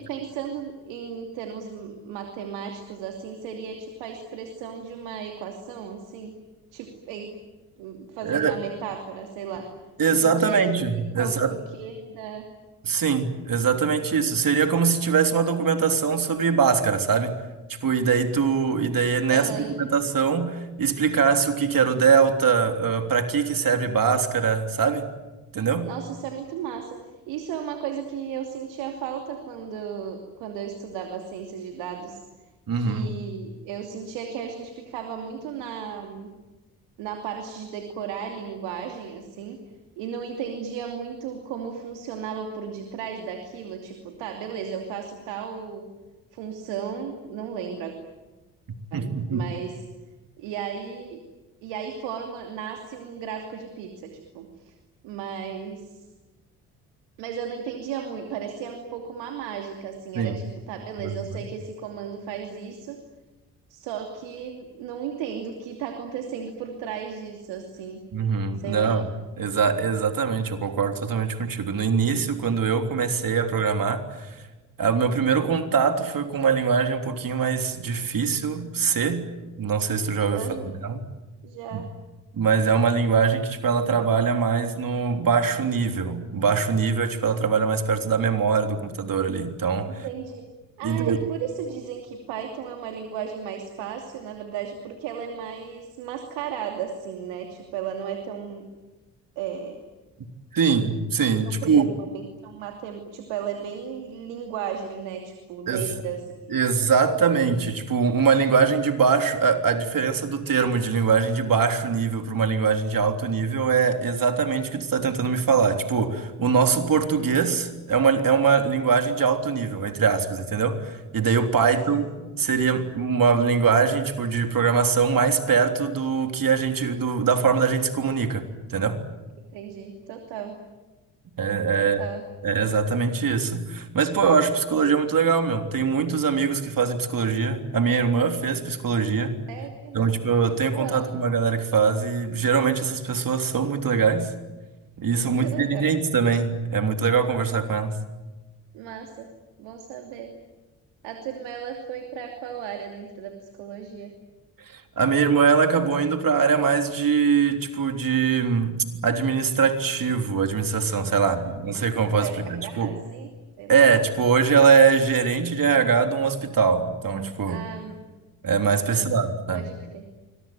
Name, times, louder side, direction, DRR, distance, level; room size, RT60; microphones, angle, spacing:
voice 1, 0.0-6.4 6.7-7.3 7.8-9.7 10.0-10.6 10.9-12.5 19.3-19.9 25.8-32.2 32.7-36.3 37.0-39.6 40.0-45.9 46.3-47.9 48.9-49.9 50.4-51.2 51.6-54.7 55.0-55.9 57.2-63.0 63.7-68.0 68.6-69.0 69.9-70.0 80.3-80.7 81.4-81.9 89.8-90.4 90.8-98.7 99.4-99.8 101.4-106.6 121.6-121.8 129.4-130.6 131.8-132.2 139.5-140.1 140.7-141.1 145.2-145.9 148.7-149.3 149.6-150.3 151.0-154.1 161.1-161.5 162.2-163.3 163.6-163.8 167.4-168.0 168.9-169.1 169.5-170.0, right 8 dB, 80° right, 4 dB, 2.8 m, -35 dB
voice 2, 8.2-8.6 10.0-11.5 12.8-17.4 17.8-25.1 25.5-25.9 32.7-33.1 48.9-49.4 60.1-60.3 61.0-61.1 68.1-69.1 69.4-74.3 74.8-79.3 79.6-80.4 80.8-81.0 81.7-81.8 82.3-90.1 90.8-91.3 100.5-101.9 105.7-105.9 106.5-122.0 122.4-129.0 131.4-132.0 132.4-139.3 139.9-144.3 145.0-148.0 154.7-158.7 159.0-163.0 163.7-167.7 168.4-169.7, right 6 dB, 50° right, 6 dB, 3.5 m, -22 dB
26.0 x 22.5 x 9.2 m, 1.1 s
hypercardioid pair, 50°, 43 cm